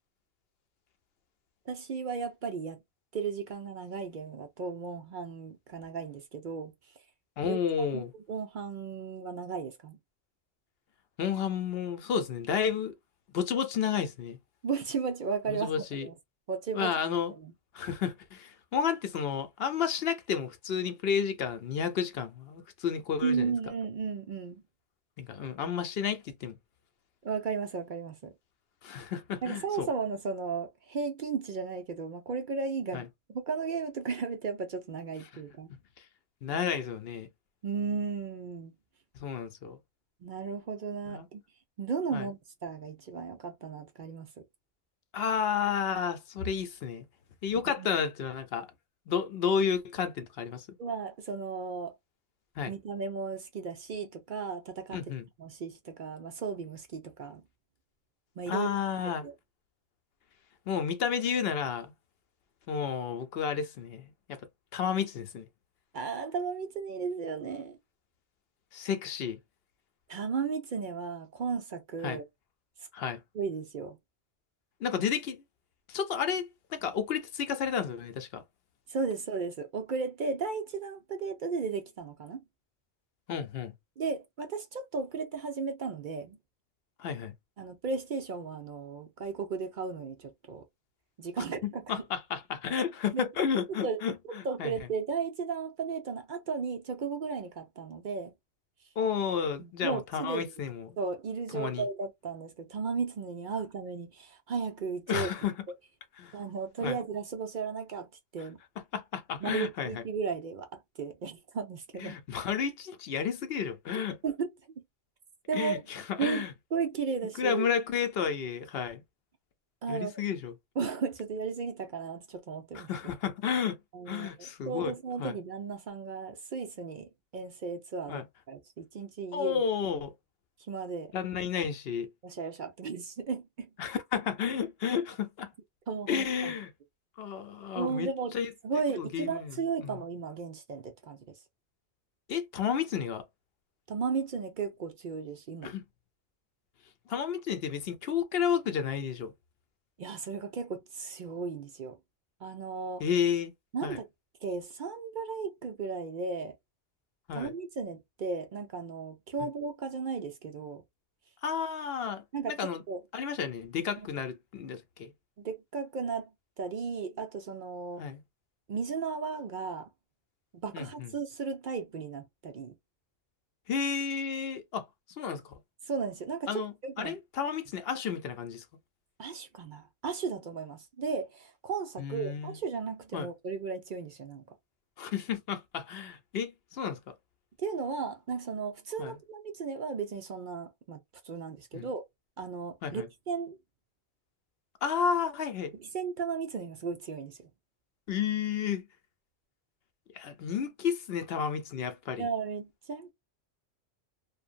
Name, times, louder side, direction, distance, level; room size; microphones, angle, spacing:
voice 1, 1.7-2.8 3.1-6.7 7.5-10.0 14.6-15.7 16.0-16.1 16.5-16.9 17.4-17.5 23.2-24.6 27.2-28.3 29.4-35.7 37.6-38.7 40.2-41.4 41.8-44.3 47.6-47.9 50.8-51.9 52.7-55.0 55.4-57.4 58.4-58.7 59.2-59.3 65.9-67.8 70.1-72.2 73.3-74.0 78.9-82.4 84.0-86.4 87.6-90.6 91.2-92.0 93.1-93.3 93.8-94.0 94.4-98.3 99.6-100.7 101.0-105.3 106.3-108.6 109.4-112.2 113.9-114.5 115.5-115.8 116.2-116.5 116.7-117.7 119.8-120.2 120.8-122.9 123.9-124.3 124.7-129.6 130.7-131.1 132.2-133.7 135.9-136.5 137.8-138.3 138.6-141.3 143.9-145.7 150.0-152.0 152.4-153.0 153.7-154.0 154.4-156.5 157.3-160.8 162.3-162.5 162.9-163.0 164.0-164.1 165.4-166.3 166.6-168.0 168.7-169.9 170.5-172.8 175.9-177.2 179.2-184.4 187.6-192.0 192.4-193.6 195.9-197.4 202.2-203.1, right 5 dB, 55° right, 0.7 m, -35 dB
voice 2, 7.4-8.1 11.2-12.9 13.3-14.4 15.5-16.1 16.7-17.3 17.7-23.5 25.2-26.6 28.8-29.9 32.9-33.1 36.0-36.1 36.4-37.3 39.1-39.8 41.1-41.3 42.1-42.3 45.1-47.1 47.4-48.7 49.1-50.7 52.6-52.7 54.9-55.3 58.5-59.2 60.7-61.9 62.7-64.5 64.7-65.5 68.7-69.4 72.0-72.2 72.9-73.2 74.8-75.4 75.9-78.4 83.3-83.7 87.0-87.3 91.4-94.8 99.0-101.0 101.5-101.9 105.1-105.6 106.2-106.4 106.8-107.0 108.4-108.5 108.9-110.0 112.0-114.2 115.5-116.5 117.4-119.0 119.9-120.5 122.7-123.8 124.1-125.4 128.1-128.3 129.3-130.1 131.1-132.1 133.8-135.5 136.1-136.7 137.2-138.5 139.0-140.0 142.3-143.3 145.6-145.8 147.1-149.3 153.0-153.5 153.8-154.0 157.3-157.5 159.4-159.5 161.4-162.8 163.1-165.1 168.0-168.2 170.7-171.1 173.7-174.9 175.2-175.6 176.5-178.7 182.0-182.6 183.1-183.3 185.0-187.1 189.0-189.2 191.7-191.9 192.8-193.1 194.8-195.7 198.1-198.9 200.1-202.3, left 7 dB, 70° left, 0.8 m, -32 dB
2.7 x 2.2 x 2.4 m
omnidirectional pair, 1.1 m